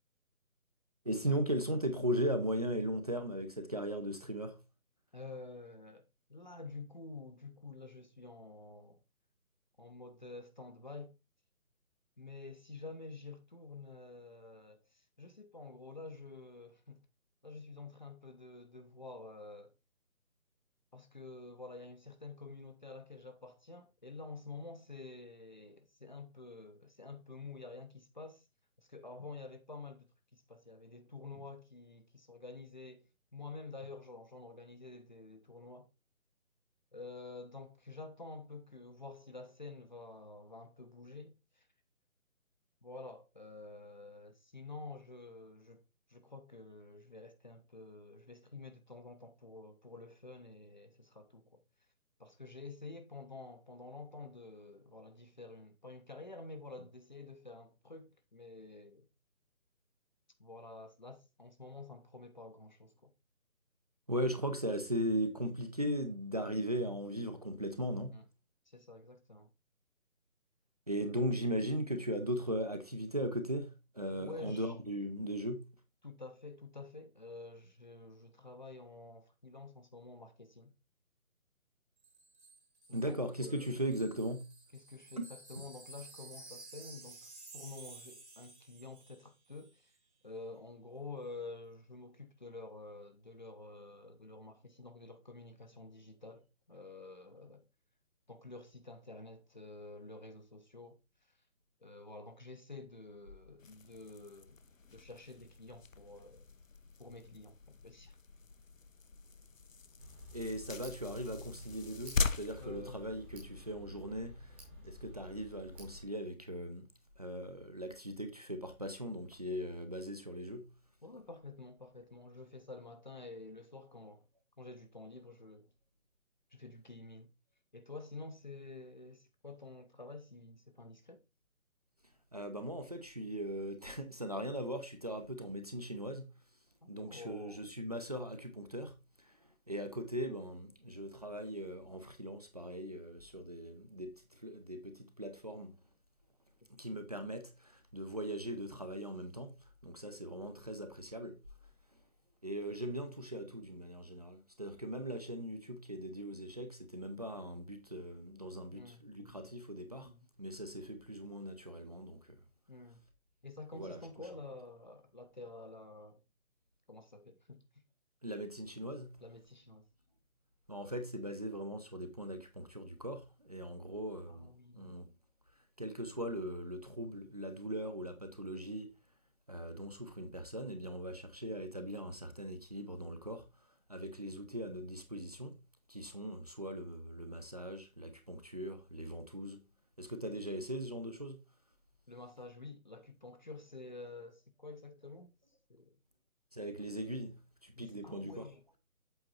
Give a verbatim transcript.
Et sinon, quels sont tes projets à moyen et long terme avec cette carrière de streamer? Euh, là, du coup, du coup, là, je suis en, en mode euh, stand-by. Mais si jamais j'y retourne, euh, je sais pas, en gros, là, je, là, je suis en train un peu de, de voir, euh, parce que voilà, il y a une certaine communauté à laquelle j'appartiens. Et là, en ce moment, c'est, c'est un peu, c'est un peu mou, il n'y a rien qui se passe. Parce qu'avant, il y avait pas mal de trucs qui se passaient. Il y avait des tournois qui, qui s'organisaient. Moi-même, d'ailleurs, j'en, j'en organisais des, des tournois. Euh, donc j'attends un peu que voir si la scène va, va un peu bouger. Voilà. Euh, sinon, je, je, je crois que je vais rester un peu. Je vais streamer de temps en temps pour, pour le fun et ce sera tout, quoi. Parce que j'ai essayé pendant, pendant longtemps de voilà, d'y faire une, pas une carrière, mais voilà, d'essayer de faire un truc. Mais voilà, là, en ce moment, ça ne me promet pas grand-chose, quoi. Ouais, je crois que c'est assez compliqué d'arriver à en vivre complètement, non? Mm. C'est ça, exactement. Et donc j'imagine que tu as d'autres activités à côté, euh, Ouais, en dehors du, des jeux. tout à fait, tout à fait. Euh, je, je travaille en freelance en ce moment en marketing. D'accord, Donc, qu'est-ce que tu fais euh, exactement? qu'est-ce que je fais exactement? Donc là, je commence à peine. Donc, pour le moment, j'ai un client, peut-être deux. Euh, en gros, euh, je m'occupe de leur, euh, de leur, euh, de leur marketing, donc de leur communication digitale. Euh, donc, leur site internet, euh, leurs réseaux sociaux. Euh, voilà, donc j'essaie de, de, de chercher des clients pour, euh, pour mes clients, on peut dire. Et ça va, tu arrives à concilier les deux? C'est-à-dire que le Euh, travail que tu fais en journée, est-ce que tu arrives à le concilier avec euh, euh, l'activité que tu fais par passion, donc qui est euh, basée sur les jeux? Ouais, parfaitement, parfaitement. Je fais ça le matin et le soir, quand, quand j'ai du temps libre, je, je fais du gaming. Et toi, sinon, c'est c'est quoi ton travail si c'est pas indiscret? Euh, bah moi en fait je suis euh, ça n'a rien à voir, je suis thérapeute en médecine chinoise, donc je, je Oh, suis masseur acupuncteur et à côté ben, je travaille euh, en freelance pareil euh, sur des, des petites, des petites plateformes qui me permettent de voyager et de travailler en même temps, donc ça c'est vraiment très appréciable et euh, j'aime bien toucher à tout d'une manière générale, c'est à dire que même la chaîne YouTube qui est dédiée aux échecs c'était même pas un but euh, dans un but hmm, lucratif au départ mais ça s'est fait plus ou moins naturellement donc euh, hmm. Et ça voilà consiste je en quoi, touche. la, la, théra- la... Comment ça s'appelle? La médecine chinoise, La médecine chinoise. bah, en fait, c'est basé vraiment sur des points d'acupuncture du corps. Et en gros, euh, Ah oui. on- quel que soit le, le trouble, la douleur ou la pathologie euh, dont souffre une personne, eh bien, on va chercher à établir un certain équilibre dans le corps avec les outils à notre disposition, qui sont soit le, le massage, l'acupuncture, les ventouses. Est-ce que tu as déjà essayé ce genre de choses? Le massage, oui. L'acupuncture, c'est euh, c'est quoi exactement? C'est- C'est avec les aiguilles, tu piques des Ah points du corps. ouais.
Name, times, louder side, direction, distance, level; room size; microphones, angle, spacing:
voice 1, 1.1-4.6 64.1-68.1 70.9-73.7 74.0-75.6 82.9-84.5 110.3-114.4 114.8-116.9 117.2-120.6 132.3-136.2 136.9-138.9 139.7-144.1 144.4-145.7 146.8-147.5 147.9-149.5 149.8-151.3 152.4-160.1 160.4-162.2 163.7-164.0 168.2-169.1 170.7-174.5 174.8-175.0 175.8-178.9 179.5-183.4 183.9-185.5 185.9-189.6 190.0-191.4 196.5-197.3 197.6-198.4, equal, 30° right, 0.6 m, -38 dB
voice 2, 5.1-9.0 9.8-11.1 12.2-17.0 17.4-19.7 20.9-28.4 28.8-35.9 36.9-41.6 42.8-45.8 46.1-51.6 52.2-59.1 60.4-63.1 68.1-68.3 68.7-69.5 74.1-74.7 76.0-80.7 82.9-83.7 84.7-89.9 90.2-97.6 98.3-101.0 101.8-104.6 104.9-106.4 107.0-108.2 112.6-113.0 114.7-114.8 121.0-124.3 124.6-125.7 126.5-127.3 127.7-131.2 136.8-137.7 158.7-159.5 160.0-160.3 162.7-163.0 163.4-166.2 166.9-167.6 169.2-169.9 174.3-174.9 192.1-195.3 195.7-196.0 197.7-198.8, left 3 dB, 35° left, 0.7 m, -49 dB
Wind chime, 82.0-89.3 89.5-89.7, right 3 dB, 55° right, 1.9 m, -54 dB
sound 1, 103.6-113.7, left 4 dB, 70° left, 0.9 m, -42 dB
Tick, 110.0-116.0, left 1 dB, 10° right, 1.0 m, -51 dB
7.9 x 4.4 x 4.2 m
figure-of-eight pair, 155°, 41 cm